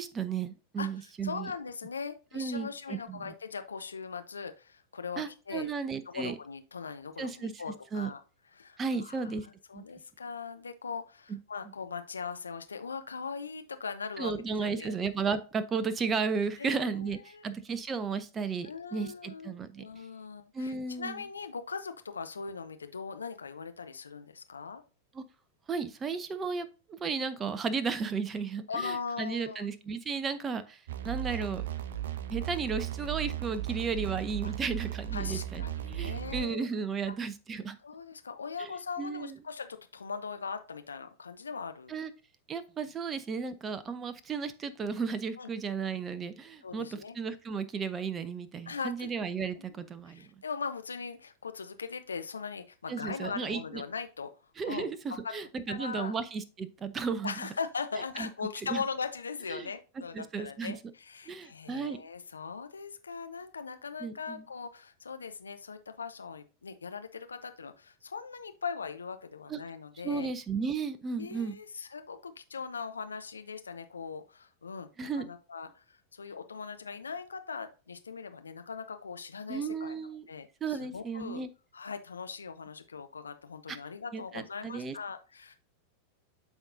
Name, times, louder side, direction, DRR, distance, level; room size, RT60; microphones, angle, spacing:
voice 1, 0.0-1.5 2.3-3.3 5.2-6.4 7.2-7.6 7.9-8.1 8.8-9.5 9.7-9.8 11.3-11.4 14.2-19.8 20.5-21.2 25.1-25.2 25.7-31.6 32.3-37.8 38.6-39.4 41.9-42.1 42.5-50.3 52.9-53.8 54.6-57.5 58.2-58.3 58.7-58.8 59.5-59.7 60.1-60.8 61.3-62.0 64.0-64.4 69.5-69.6 70.0-71.5 75.0-75.3 79.5-80.3 80.6-81.5 83.7-83.8 84.1-85.0, right 5 dB, 20° right, 12 dB, 0.8 m, -34 dB
voice 2, 1.2-5.7 6.1-8.2 8.6-14.3 14.6-15.0 16.6-17.5 18.6-24.8 28.7-29.7 34.4-34.5 35.1-36.7 37.1-37.2 37.8-42.0 42.8-42.9 45.4-45.5 46.6-47.2 48.7-49.1 49.6-54.3 54.7-54.9 55.2-55.3 55.7-56.1 57.2-70.3 71.2-79.9 80.3-81.4 81.7-85.6, left 5 dB, 75° left, 8 dB, 0.7 m, -40 dB
sound 1, 30.9-36.5, right 12 dB, 60° right, 0.6 m, -36 dB
11.5 x 4.0 x 2.7 m, 0.34 s
figure-of-eight pair, 90°, 0 cm